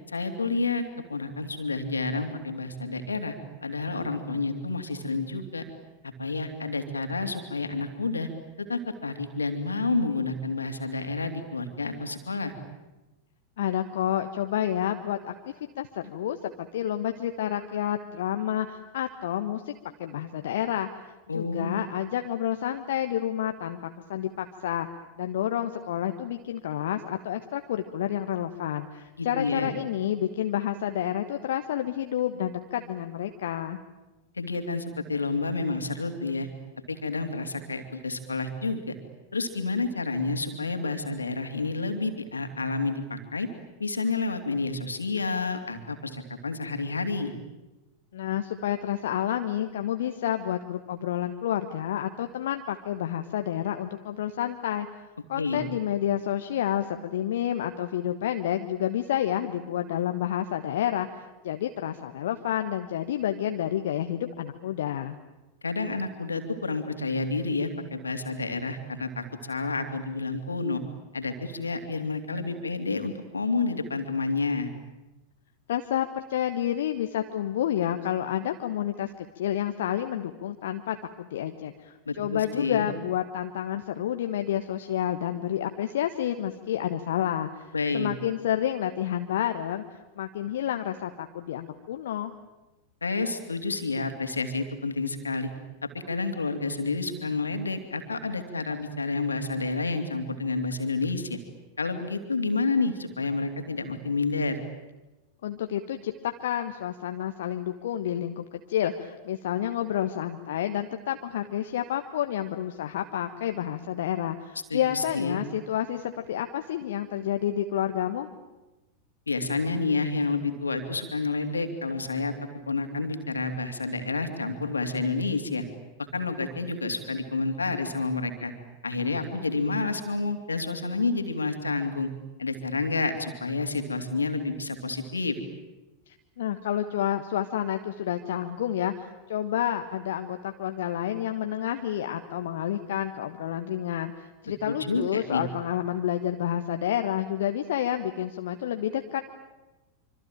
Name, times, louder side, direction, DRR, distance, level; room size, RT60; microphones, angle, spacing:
voice 1, 0.1-3.3 3.6-5.6 6.0-8.3 8.6-12.5 21.3-21.9 29.2-29.7 34.3-36.5 36.9-38.9 39.3-43.5 43.8-47.3 55.4-55.6 65.6-70.8 71.1-74.7 82.1-82.9 87.7-88.1 93.0-95.5 95.8-101.4 101.8-104.6 114.7-115.4 119.3-122.3 122.7-125.6 126.1-128.5 128.8-132.1 132.4-135.4 144.6-145.4, left 3 dB, 75° left, 8 dB, 3.0 m, -29 dB
voice 2, 13.6-15.3 15.8-19.7 20.0-24.9 25.2-33.8 48.1-54.9 55.3-65.2 75.7-92.3 105.4-118.3 136.4-149.2, left 11 dB, 60° left, 7 dB, 1.3 m, -29 dB
25.5 x 25.5 x 9.1 m, 1.1 s
figure-of-eight pair, 90°, 0 cm